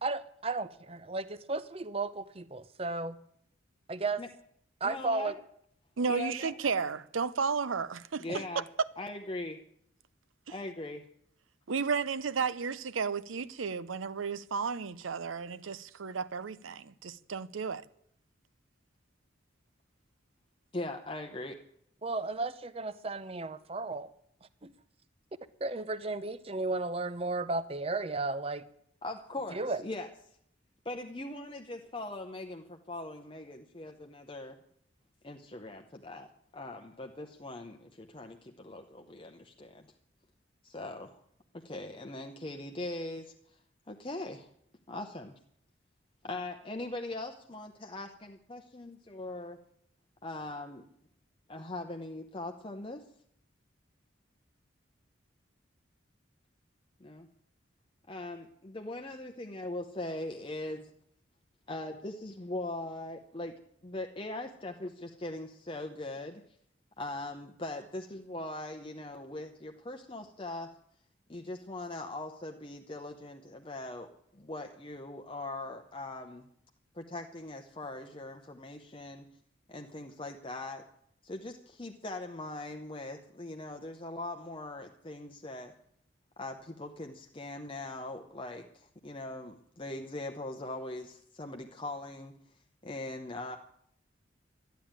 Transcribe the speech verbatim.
I don't, I don't care. Like, it's supposed to be local people, so I guess no, I follow. No, you should care. Don't follow her. Yeah, I agree. I agree. We ran into that years ago with YouTube when everybody was following each other, and it just screwed up everything. Just don't do it. Yeah, I agree. Well, unless you're going to send me a referral. You're in Virginia Beach and you want to learn more about the area, like, of course, do it. Yes. But if you want to just follow Megan for following Megan, she has another Instagram for that. Um, but this one, if you're trying to keep it local, we understand. So, okay. And then Katie Days. Okay. Awesome. Uh, anybody else want to ask any questions or um, have any thoughts on this? No? Um, the one other thing I will say is, uh, this is why, like, the A I stuff is just getting so good. Um, but this is why, you know, with your personal stuff, you just want to also be diligent about what you are um, protecting as far as your information and things like that. So just keep that in mind with, you know, there's a lot more things that Uh, people can scam now, like, you know, the example is always somebody calling in uh,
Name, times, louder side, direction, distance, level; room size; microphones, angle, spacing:
voice 1, 0.0-3.2 3.9-4.2 4.8-5.3 8.3-8.4 22.0-24.1 24.6-24.7 25.6-28.6 29.5-29.8, right 3 dB, 30° right, 0.6 m, -34 dB
voice 2, 4.8-5.4 6.1-6.6 8.2-8.6 9.0-9.6 10.5-11.1 20.7-21.6 29.0-30.1 30.8-34.6 35.2-39.9 40.6-41.2 41.5-43.6 43.9-44.5 44.9-45.4 46.2-49.6 50.2-50.8 51.5-53.0 57.0-57.3 58.1-60.9 61.7-66.4 67.0-70.7 71.3-76.5 76.9-79.3 79.7-80.8 81.2-85.7 86.4-92.4 92.8-93.6, left 2 dB, 25° left, 0.7 m, -41 dB
voice 3, 6.0-8.3 8.6-8.9 10.5-10.6 11.7-17.8, right 5 dB, 90° right, 0.6 m, -33 dB
12.5 x 10.5 x 8.8 m
head